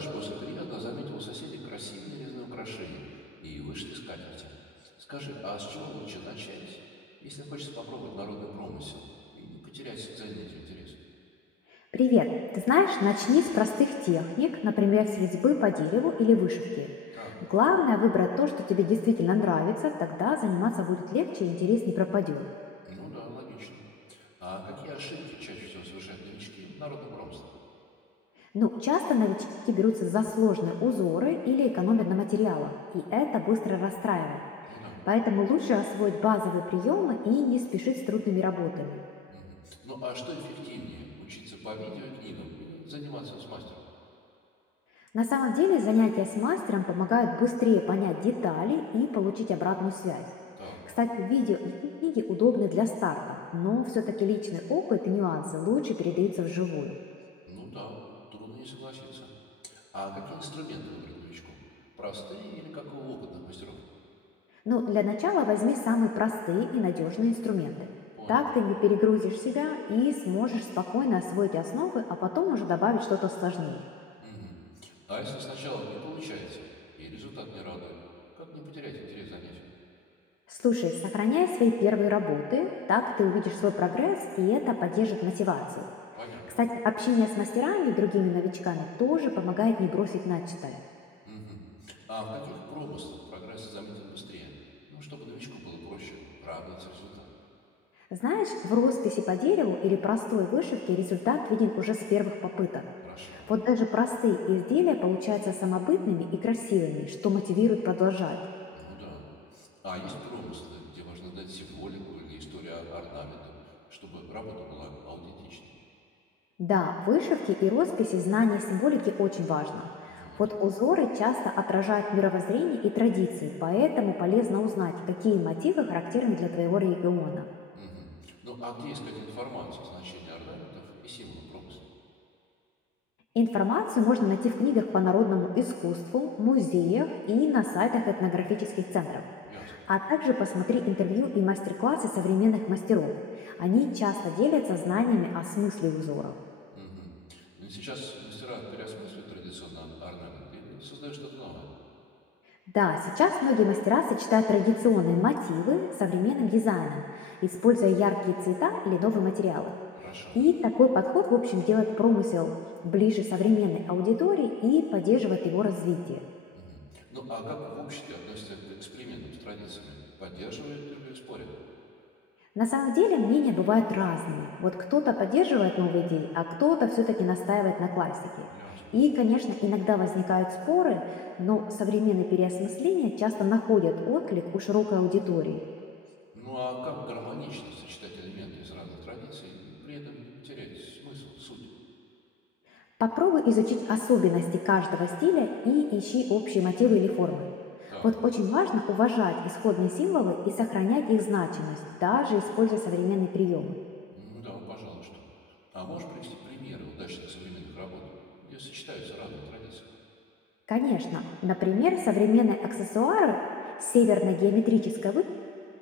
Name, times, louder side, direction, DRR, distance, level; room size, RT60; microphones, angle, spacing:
voice 1, 0.0-4.5 4.8-6.8 7.2-9.0 9.3-11.0 17.1-17.4 22.8-23.8 24.1-27.5 34.7-35.0 39.3-43.8 50.6-50.8 57.5-58.0 58.3-59.3 59.6-61.6 62.0-63.8 68.1-68.4 74.2-74.5 74.8-76.6 77.0-78.0 78.4-79.6 86.1-86.5 91.2-94.5 94.9-97.3 103.0-103.5 108.7-109.3 109.5-115.6 120.1-120.4 127.7-131.8 139.5-139.7 146.7-151.7 160.0-160.4 166.5-171.5 178.5-178.8 186.3-191.7 197.9-198.1 204.1-208.1 208.4-209.8, left 1 dB, 70° left, -2 dB, 3.4 m, -41 dB
voice 2, 11.7-17.2 17.5-22.4 28.4-29.4 29.7-34.4 35.1-39.0 45.1-50.2 51.0-57.0 64.7-67.9 68.3-73.8 80.5-85.8 86.6-90.8 98.1-102.8 103.2-108.4 116.6-127.4 133.4-139.2 139.6-146.3 152.7-159.7 160.4-162.5 162.8-166.2 172.6-185.6 192.7-197.4 197.8-203.7 210.7-215.2, left 7 dB, 90° left, 5 dB, 0.6 m, -26 dB
21.5 x 19.0 x 2.4 m, 2.7 s
cardioid pair, 90°, 20 cm